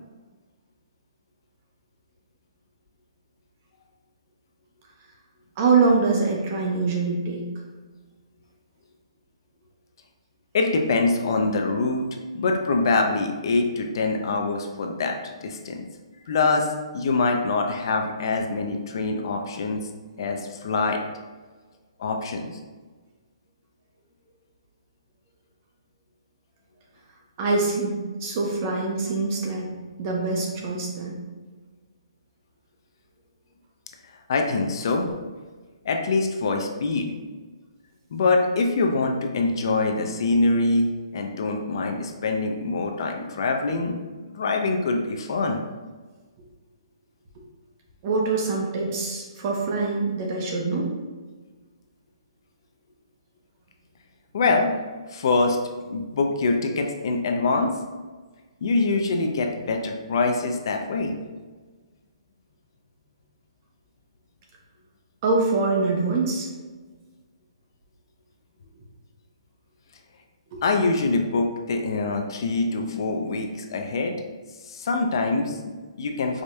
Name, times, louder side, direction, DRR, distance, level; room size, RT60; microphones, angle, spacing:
voice 1, 5.6-7.4 27.4-29.7 30.0-31.2 48.0-50.9 65.2-66.5, right 3 dB, 30° right, -1 dB, 0.7 m, -24 dB
voice 2, 10.5-12.1 12.3-15.8 16.3-16.7 16.9-19.9 20.2-21.0 22.0-22.6 34.3-35.1 35.9-37.1 38.1-45.6 54.3-54.7 55.1-55.6 55.9-57.7 58.6-61.2 70.6-74.2 74.7-76.4, left 3 dB, 50° left, 3 dB, 0.4 m, -24 dB
4.8 x 2.6 x 2.2 m, 1.4 s
hypercardioid pair, 160°, 3 cm